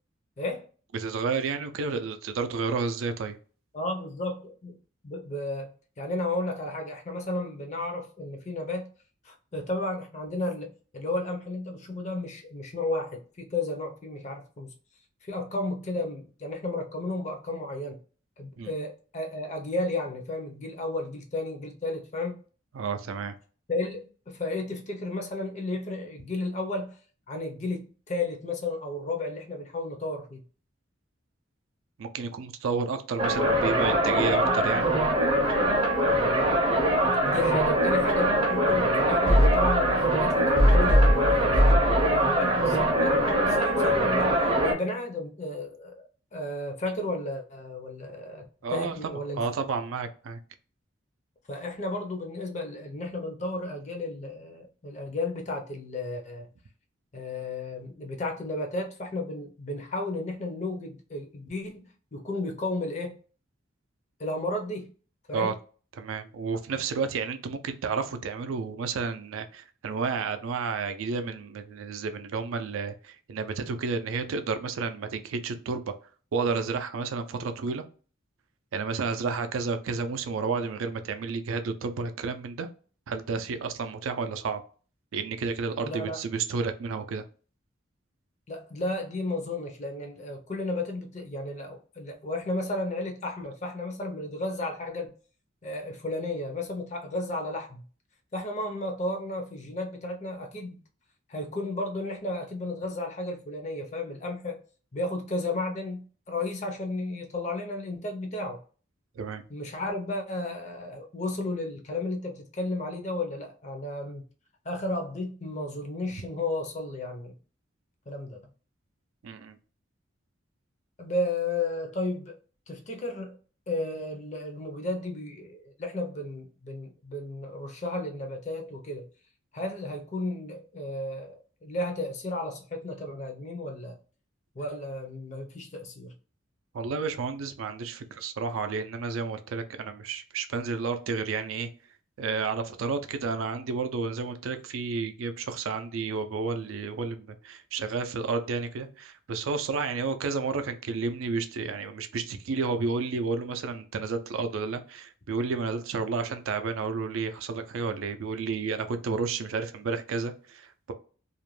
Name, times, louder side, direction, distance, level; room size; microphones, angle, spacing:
voice 1, 0.9-3.4 18.6-18.7 22.7-23.3 32.0-34.9 48.6-50.4 65.3-65.5 65.9-75.9 76.3-77.8 78.7-82.7 83.1-84.6 85.1-87.2 109.2-109.4 119.2-119.6 136.7-141.7 142.2-160.9, right 4 dB, 85° right, 0.4 m, -31 dB
voice 2, 3.7-4.8 5.0-8.9 9.2-14.7 15.3-18.0 18.4-22.4 23.7-26.9 27.3-30.4 37.2-44.3 44.6-46.1 46.3-48.4 48.7-49.4 51.5-56.5 57.1-63.1 64.2-64.9 65.3-65.5 85.8-86.2 88.5-95.1 95.6-97.8 98.3-100.8 101.3-104.6 104.9-108.6 109.5-114.2 114.6-117.3 118.1-118.4 121.0-122.4 122.7-123.4 123.7-129.1 129.5-134.0 134.6-136.1, left 2 dB, 35° left, 0.5 m, -33 dB
sound 1, 33.2-44.7, equal, 25° right, 0.5 m, -22 dB
2.4 x 2.1 x 3.0 m
head